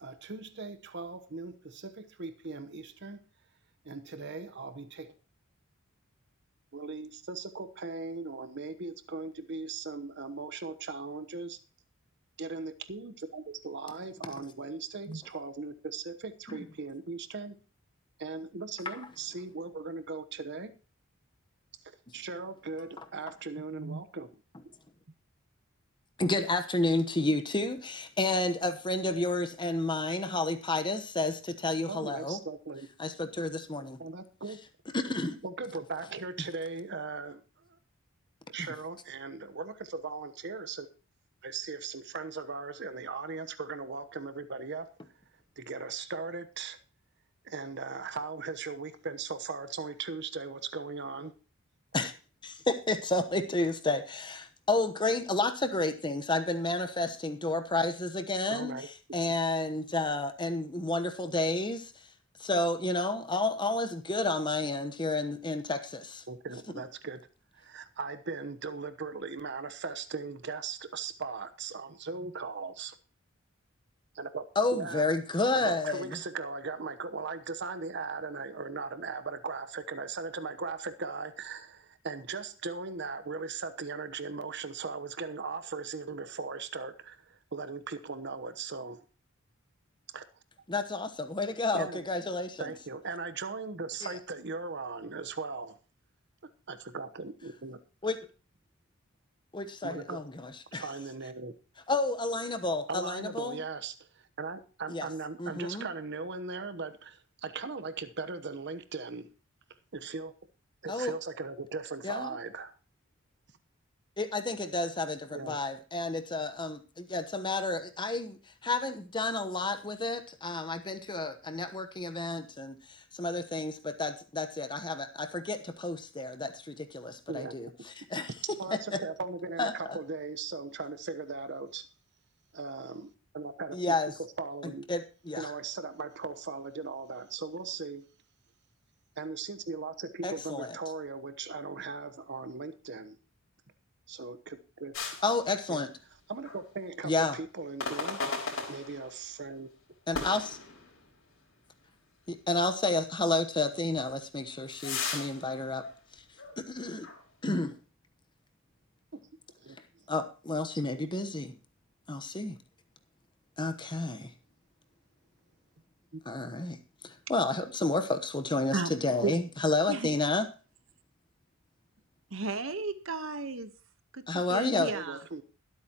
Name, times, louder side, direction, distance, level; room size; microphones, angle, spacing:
voice 1, 0.0-3.2 3.8-5.1 6.7-11.6 12.4-17.6 18.2-20.7 22.1-24.4 31.9-32.9 34.0-34.6 35.4-37.4 37.7-37.8 38.5-40.9 41.4-44.9 45.6-46.8 47.4-51.3 58.5-58.9 66.3-67.3 67.5-73.0 74.1-74.4 74.7-75.1 75.5-89.0 90.1-90.2 91.7-92.0 92.6-95.8 96.7-97.8 99.8-100.2 100.7-101.5 102.9-109.3 109.9-110.3 110.8-112.7 115.3-115.6 127.3-127.5 128.4-131.9 132.5-133.9 134.4-134.8 135.4-138.1 139.2-143.2 144.1-144.9 145.7-145.8 146.3-148.2 148.7-149.7 157.5-157.6 159.6-159.8 166.1-166.2 174.9-175.4, right 4 dB, 55° right, 1.0 m, -38 dB
voice 2, 26.2-32.4 33.0-34.0 34.9-35.4 51.9-52.1 52.4-58.7 59.1-61.9 62.4-66.2 74.6-76.2 90.7-92.6 94.0-94.2 98.0-98.2 99.5-100.8 101.9-103.6 104.9-105.1 105.4-105.9 110.9-111.1 112.0-112.3 114.2-128.3 128.9-129.0 129.6-129.7 133.7-134.1 134.6-135.5 140.2-140.8 145.2-145.9 147.0-147.4 150.1-150.6 152.3-155.9 156.6-157.1 157.4-157.7 160.1-161.5 162.1-162.6 163.6-164.3 166.3-166.8 167.0-170.5 174.3-174.9, left 2 dB, 20° left, 1.0 m, -31 dB
sound 1, 144.9-146.2 146.4-146.7 147.8-149.3 150.1-151.3 151.7-151.8 152.5-152.6 154.0-156.7 157.0-157.2, left 4 dB, 70° left, 3.8 m, -37 dB
voice 3, 172.3-173.7 174.1-175.2, right 3 dB, 70° right, 1.2 m, -33 dB
22.0 x 8.3 x 3.0 m
head